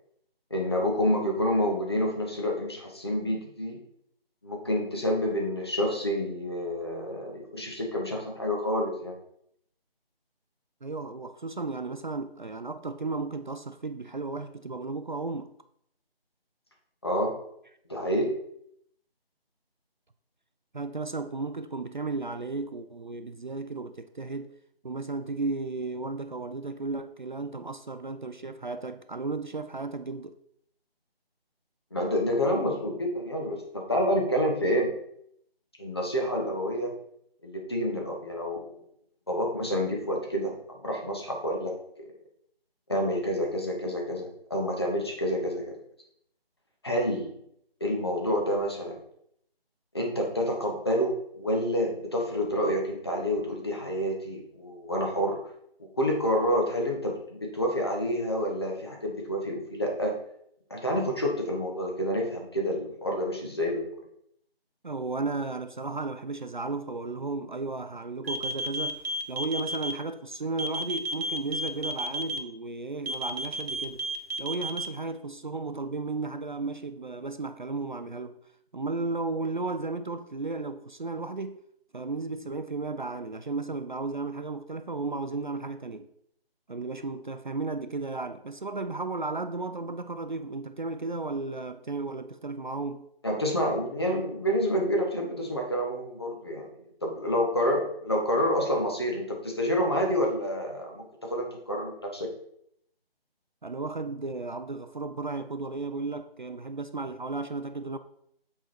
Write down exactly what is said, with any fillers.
إن أبوك وأمك يكونوا موجودين وفي نفس الوقت مش حاسين بيك دي ممكن تسبب إن الشخص ي يخش في سكة مش أحسن حاجة خالص يعني. أيوه، وخصوصًا يعني مثلًا يعني أكتر كلمة ممكن تأثّر فيك بالحلو والوحش بتبقى من أبوك أو أمك. آه، ده حقيقي. فأنت مثلًا كن ممكن تكون بتعمل اللي عليك وبتذاكر وبتجتهد، ومثلًا تيجي والدك أو والدتك يقول لك لا أنت مقصّر، لا أنت مش شايف حياتك، على الأقل أنت شايف حياتك جدًا. ما ده ده كلام مضبوط جدًا يعني، بس طب تعالَ بقى نتكلم في إيه، النصيحة الأبوية اللي بتيجي من الأب، يعني لو باباك مثلًا جه في وقت كده قام راح نصحك وقال لك اعمل كذا، كذا، كذا، كذا، أو ما تعملش كذا، كذا، كذا، كذا، هل الموضوع ده مثلًا أنت بتتقبّله والّا بتفرض رأيك أنت عليه وتقول دي حياتي و وأنا حُر، وكل القرارات هل أنت بت بتوافق عليها والّا في حاجات بتوافق وفي لأ؟ تعالَ ناخد شُط في الموضوع ده كده نفهم كده الحوار ده ماشي إزاي بينكم يعني. هو أنا يعني بصراحة أنا ما باحبش أزعّلهم، فباقول لهم أيوه هاعمل لكم كذا، كذا، لو هي مثلًا حاجة تخصّني أنا لوحدي ممكن بنسبة كبيرة أبقى وإيه، ما باعملهاش قد كده، لو هي مثلًا حاجة تخصّهم وطالبين منّي حاجة لأ ماشي ب باسمع كلامهم وأعملها لهم، أمّال لو اللي هو زي ما أنت قُلت اللي هي لو تخصّني أنا لوحدي، فبنسبة سبعين في المية باعاند، عشان مثلًا بابقى عاوز أعمل حاجة مختلفة وهُم عاوزينّي أعمل حاجة تانية، فما بنبقاش متفاهمين قد كده يعني، بس برضك باحاول على قد ما أقدر برضك أراضيهم، أنت بتعمل كده والّا بتعمل والّا بتختلف معاهم؟ يعني بتسمع يعني بنسبة كبيرة بتحب تسمع كلامهم برضه يعني، طب لو قرار لو قرار أصلًا مصيري أنت بتستشيرهم عادي والّا ممكن تاخد أنت القرار من نَفْسك؟ أنا واخد عبد الغفور البرعي قدوة ليّا، بيقول لك باحب أسمع اللي حواليّا عشان أتأكد إن أنا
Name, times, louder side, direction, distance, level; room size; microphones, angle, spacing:
voice 1, 0.5-3.8 4.4-9.1 17.0-17.3 17.9-18.3 31.9-34.9 35.8-36.9 37.4-38.6 39.3-41.7 42.9-45.7 46.8-47.3 47.8-49.0 49.9-55.4 56.0-60.1 60.7-63.9 93.2-96.7 97.0-101.0 101.3-102.3, equal, 25° left, 0.9 m, -28 dB
voice 2, 10.8-15.5 20.7-24.5 24.8-30.3 64.8-74.0 74.4-78.4 78.7-81.6 81.9-86.1 86.7-93.1 103.6-108.0, right 3 dB, 50° right, 0.4 m, -34 dB
sound 1, 68.2-69.9 70.6-72.4 73.1-74.9, right 1 dB, 75° right, 1.0 m, -31 dB
7.5 x 3.8 x 4.6 m
figure-of-eight pair, 170°, 30 cm